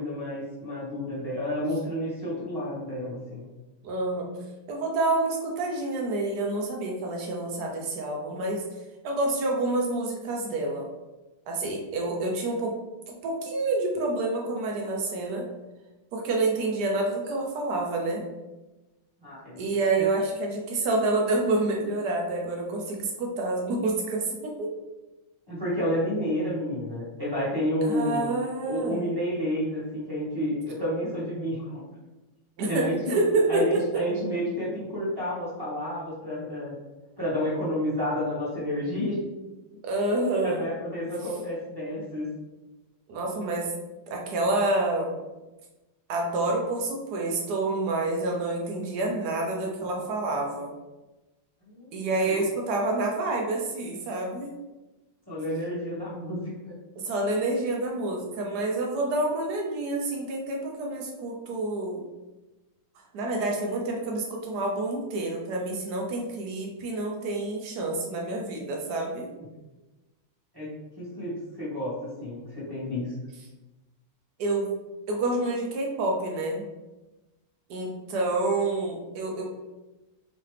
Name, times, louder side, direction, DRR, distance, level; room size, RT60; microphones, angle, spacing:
voice 1, 0.0-3.5 19.2-19.6 20.0-20.1 25.5-28.3 28.6-31.9 32.7-33.2 33.5-36.8 37.2-39.1 40.4-42.3 51.6-52.4 55.3-56.8 70.5-73.1, left 1 dB, 15° right, -8 dB, 1.1 m, -30 dB
voice 2, 3.8-4.3 4.7-8.6 9.0-10.8 11.5-12.7 13.1-15.5 16.1-18.2 19.6-24.7 27.9-29.1 32.6-33.7 39.8-40.7 43.1-43.7 44.1-45.2 46.1-50.7 51.9-54.5 57.0-62.0 63.1-69.3 74.4-74.7 75.1-76.6 77.7-79.5, right 2 dB, 60° right, 0 dB, 1.1 m, -28 dB
4.0 x 3.2 x 3.3 m, 1.1 s
omnidirectional pair, 2.3 m